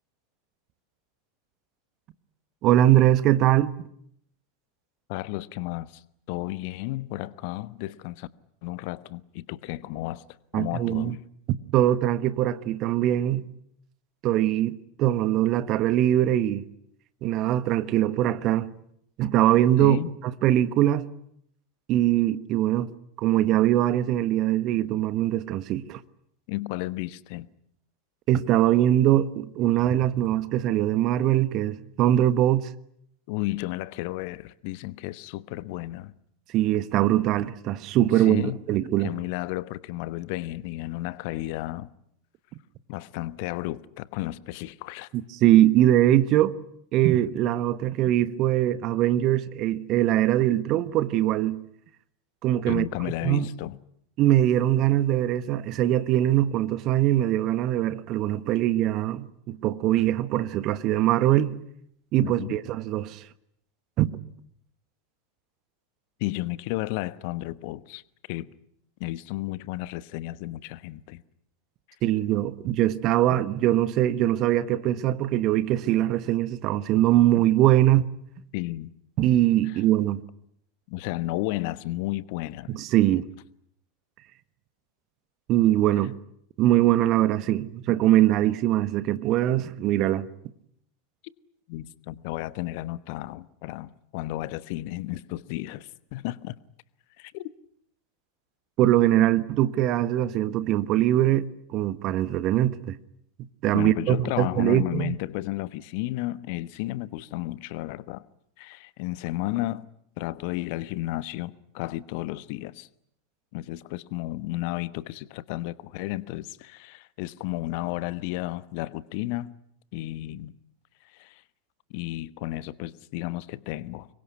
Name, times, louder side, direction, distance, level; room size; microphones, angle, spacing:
voice 1, 2.6-3.7 10.5-11.1 11.7-13.4 14.2-16.6 17.2-18.7 19.2-20.0 20.4-21.1 21.9-22.9 23.2-26.0 28.3-32.7 36.5-39.1 45.1-46.5 46.9-51.6 52.4-52.8 53.2-53.5 54.2-61.6 62.1-63.2 64.0-64.1 72.0-78.1 79.2-80.2 82.7-83.2 85.5-86.1 86.6-90.3 98.8-103.0 103.6-105.1, right 13 dB, 40° right, 1.3 m, -22 dB
voice 2, 5.1-6.0 6.3-8.3 8.6-10.2 10.5-11.2 19.8-20.1 26.5-27.5 33.3-36.1 38.1-38.6 39.0-41.9 42.9-45.1 52.7-53.8 62.2-62.6 66.2-68.0 68.3-68.5 69.0-71.2 78.5-78.9 79.7-79.8 80.9-82.7 83.1-83.2 91.7-96.6 97.2-97.5 103.7-108.2 108.6-109.9 110.2-112.9 113.5-119.5 119.9-120.5 121.1-121.4 121.9-124.1, left 17 dB, 50° left, 1.1 m, -33 dB
25.5 x 23.0 x 9.6 m
figure-of-eight pair, 85°, 0 cm